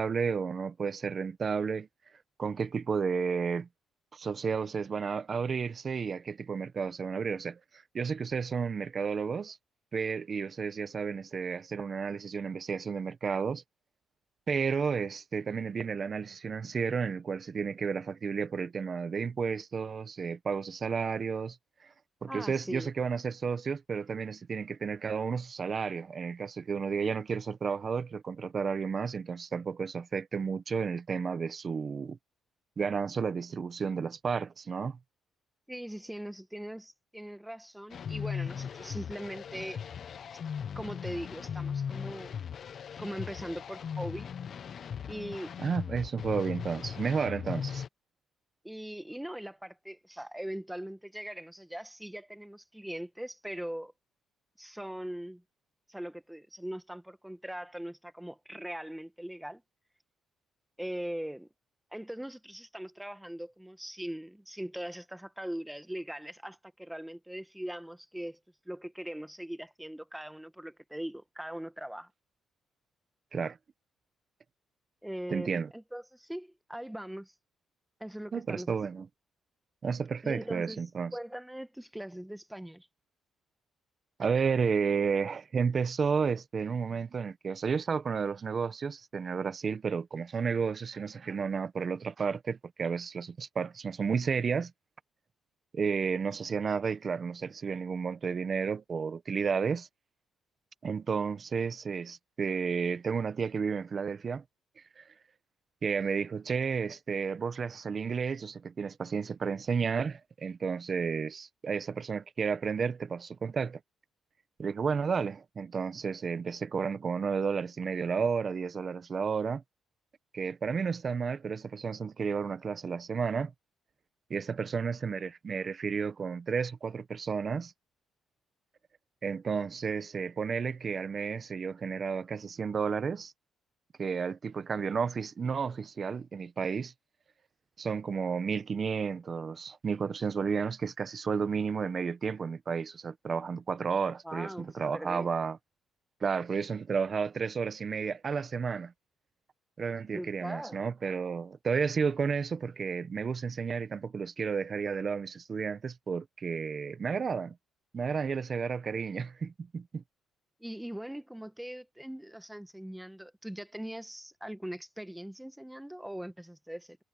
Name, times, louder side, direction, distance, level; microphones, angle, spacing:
voice 1, 0.0-1.9 2.4-3.7 4.1-7.6 7.9-9.6 9.9-13.6 14.5-21.6 22.2-32.2 32.8-35.0 45.6-47.8 73.3-73.6 75.3-75.7 78.3-79.1 79.8-81.1 84.2-94.7 95.7-99.9 100.8-104.4 105.0-105.1 105.8-113.8 114.6-119.6 120.3-123.5 124.3-127.7 129.2-133.3 134.0-136.9 137.8-145.6 146.2-148.9 149.8-157.5 157.9-160.0, right 5 dB, 40° right, 0.9 m, -32 dB
voice 2, 22.3-22.9 35.7-39.8 40.7-42.4 42.9-44.3 45.1-45.5 48.6-53.9 54.6-55.4 55.9-59.6 60.8-61.5 61.9-68.4 68.7-72.1 75.0-77.3 78.0-78.8 80.2-80.8 81.1-82.9 144.2-145.3 150.1-150.8 160.6-167.0, right 1 dB, 5° right, 1.0 m, -40 dB
sound 1, 37.9-47.9, left 7 dB, 50° left, 0.5 m, -38 dB
cardioid pair, 120°, 0 cm